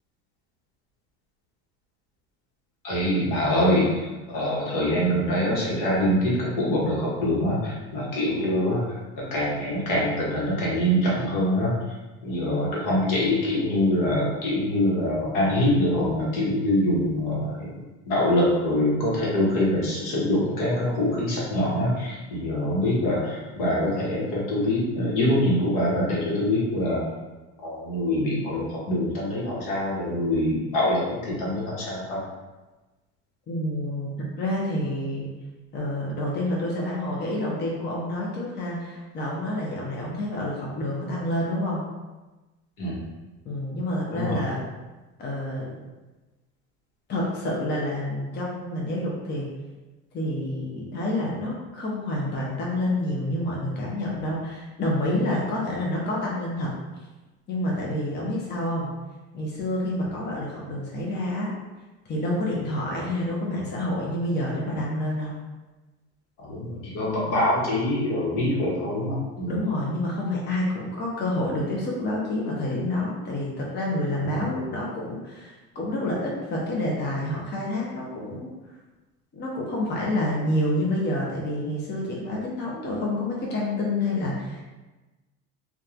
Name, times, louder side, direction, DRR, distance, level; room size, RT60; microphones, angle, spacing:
voice 1, 2.8-11.8 12.2-27.0 27.6-32.3 42.8-43.0 44.1-44.4 66.4-69.5 74.3-74.5, left 1 dB, 70° left, -5 dB, 1.1 m, -24 dB
voice 2, 33.5-35.3 35.7-41.8 43.4-44.6 45.2-45.8 47.1-49.5 50.1-56.7 57.5-58.9 59.3-61.5 62.1-65.3 69.5-78.5 79.3-84.6, left 1 dB, 30° left, -4 dB, 0.6 m, -28 dB
2.9 x 2.3 x 2.4 m, 1.2 s
supercardioid pair, 100°, 33 cm